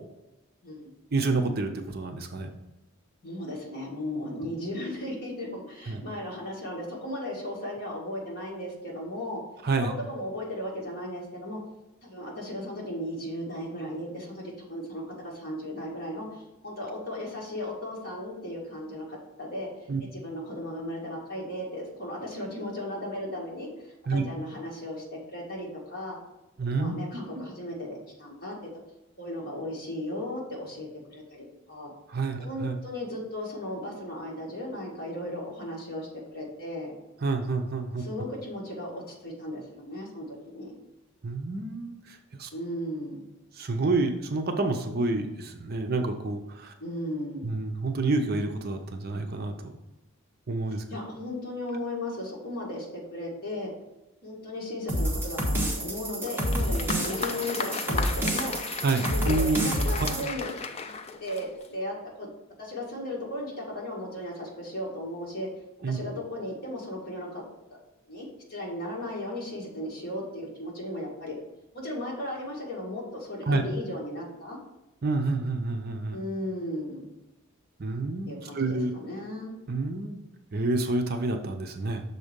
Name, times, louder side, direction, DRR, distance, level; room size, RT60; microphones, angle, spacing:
voice 1, 1.1-2.5 4.4-4.5 5.9-6.0 9.6-9.9 19.9-20.0 24.1-24.2 26.6-26.9 32.1-32.8 37.2-38.0 41.2-42.5 43.6-46.7 47.4-49.8 50.5-50.8 58.8-59.7 60.0-60.1 65.8-66.0 73.5-73.6 75.0-76.2 77.8-78.3 78.5-78.9 79.7-80.2 80.5-82.0, right 3 dB, 45° right, 5 dB, 0.6 m, -28 dB
voice 2, 3.2-9.4 9.8-11.6 12.0-19.7 20.1-26.2 26.7-28.6 29.2-31.9 32.4-36.9 38.0-40.7 42.5-43.2 46.8-47.5 50.7-53.7 54.2-60.5 61.2-62.3 62.6-65.5 65.9-67.4 68.1-71.4 71.7-74.6 76.1-77.1 78.3-79.6, left 1 dB, 45° left, -4 dB, 2.0 m, -36 dB
sound 1, 54.9-60.2, equal, 10° right, 1.1 m, -29 dB
Applause, 56.3-61.8, left 4 dB, 30° left, 0.3 m, -35 dB
6.4 x 4.2 x 5.1 m, 0.99 s
head